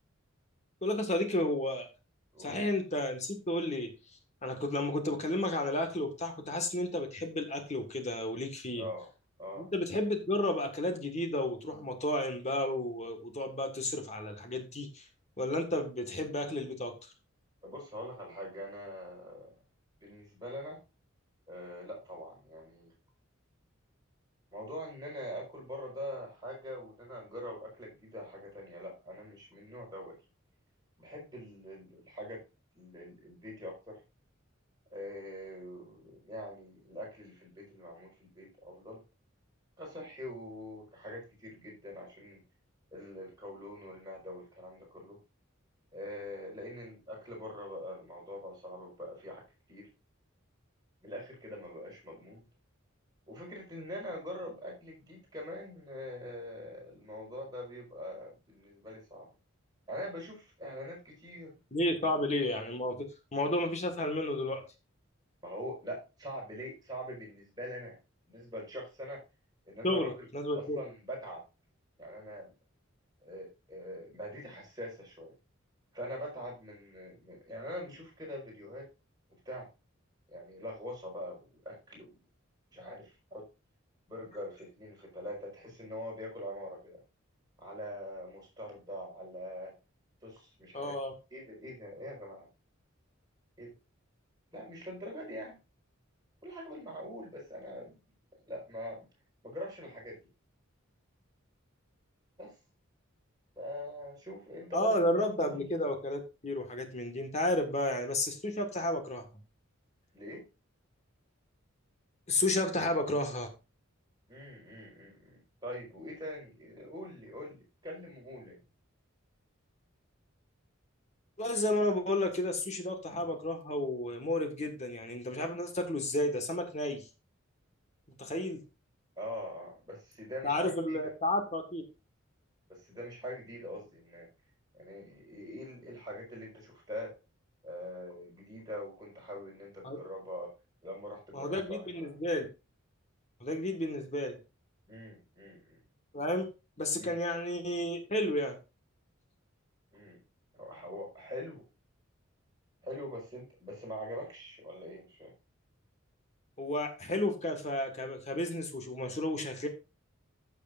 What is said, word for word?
بقول لك يا صديقي، هو صحيح انت نسيت تقول لي. انا كنت لما كنت بكلمك عن الاكل وبتاع كنت حاسس ان انت بتحب الاكل وكده وليك فيه. اه اه انت بتحب تجرب اكلات جديدة وتروح مطاعم بقى و- وتقعد بقى تصرف على الحاجات دي، ولا انت بتحب اكل البيت اكتر؟ بص هقول لك على حاجة. أنا بالنسبة لنا آه لا طبعا يعني موضوع إن أنا آكل بره ده حاجة، وإن أنا أجرب أكلة جديدة حاجة تانية. لا أنا مش من النوع دوت. بحب ال- ال- الحاجة ال- ال- البيتي أكتر. آه يعني الأكل اللي في البيت اللي معمول في البيت أفضل كصحي وحاجات كتير جدا، عشان ال- القولون والمعدة والكلام ده كله. آه لأن الأكل بره بقى الموضوع بقى صعب، وبقى فيه حاجات كتير من الآخر كده ما بقاش مضمون. وفكرة إن أنا أجرب أكل جديد كمان، آه، الموضوع ده بيبقى بالنسبة لي صعب. يعني أنا بشوف إعلانات كتير. ليه صعب؟ ليه يعني الموضوع الموضوع مفيش اسهل منه دلوقتي؟ ما هو لأ، صعب ليه؟ صعب بالنسبة لي أنا، بالنسبة لشخص أنا، إن أنا شغلك راجل نسبة شغل. أصلا بتعب. يعني أنا آه، آه، معدتي حساسة شوية. فأنا بتعب من من- يعني أنا بشوف كده فيديوهات وبتاع، يعني لغوصة بقى وأكل ومش عارف، حط برجر في اتنين في تلاتة، تحس إن هو بياكل عمارة كده، على مستردة، على صوص مش عارف. اه، ايه ده ايه ده ايه يا جماعة ده؟ ايه ده؟ لا مش للدرجة دي يعني، كل حاجة بالمعقول. بس انا لا، ما بجربش الحاجات دي. بس فشوف انت اه، برضه. جربت قبل كده وكلات كتير وحاجات من دي، انت عارف بقى يعني، بس السوشي اكتر حاجه بكرهها. ليه؟ السوشي اكتر حاجه بكرهها. مم، مم، مم، مم. طيب وايه تاني؟ قول لي قول لي اتكلم وقول يعني. لا، زي ما انا بقول لك كده، السوشي ده اكتر حاجه بكرهها ومقرف جدا، يعني انت مش عارف الناس تاكله ازاي، ده سمك ني. متخيل؟ اه آه، بس ده انت مش حاجة عارف ال- جديدة. انت عارفه اكيد. بس ده مش حاجة جديدة، قصدي ان يعني ايه ال- إيه الحاجات اللي انت شفتها آه، جديدة وكنت حابب ان انت تجربها لما رحت ما هو ده جديد تجربها يعني. بالنسبه لي. ما ده جديد بالنسبه لي. مم، مم، فاهم؟ بس كان مم، يعني حلو يعني. مم. هو هو حلو. حلو بس انت بس ما عجبكش ولا ايه؟ مش فاهم. هو حلو ك ف- ك- كبزنس وش- ومشروع وشغال.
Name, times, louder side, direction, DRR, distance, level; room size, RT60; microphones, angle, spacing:
voice 1, 0.8-1.9 2.4-3.9 4.4-8.8 9.6-15.0 15.4-16.9 61.7-64.6 69.8-70.8 90.7-91.1 104.7-109.2 112.3-113.5 121.4-127.0 128.2-128.6 130.4-131.8 139.8-140.0 141.3-142.4 143.4-144.4 146.1-146.4 146.8-148.6 156.6-159.7, left 1 dB, 35° left, 6 dB, 1.7 m, -32 dB
voice 2, 2.3-2.6 8.8-9.1 9.4-9.7 17.6-19.6 20.0-20.8 21.5-22.9 24.5-30.2 31.0-32.4 32.7-34.0 34.9-39.0 39.8-42.4 42.9-45.2 45.9-49.9 51.0-52.4 53.3-59.3 59.9-61.6 65.4-68.0 68.3-69.2 69.7-71.4 72.0-72.5 73.2-75.3 75.9-78.9 79.4-79.7 80.3-82.2 82.7-83.5 84.1-87.0 87.6-89.7 90.2-91.0 91.3-92.5 93.6-93.7 94.5-95.6 96.4-98.0 98.4-99.0 99.4-100.2 102.4-102.5 103.5-105.8 110.1-110.4 114.3-118.6 129.2-131.1 132.7-134.3 134.7-137.1 137.6-140.5 140.8-142.1 144.9-145.8 146.9-147.2 149.9-150.2 150.5-151.6 152.8-155.3, equal, 20° right, -2 dB, 4.8 m, -43 dB
14.5 x 6.7 x 2.6 m, 0.29 s
head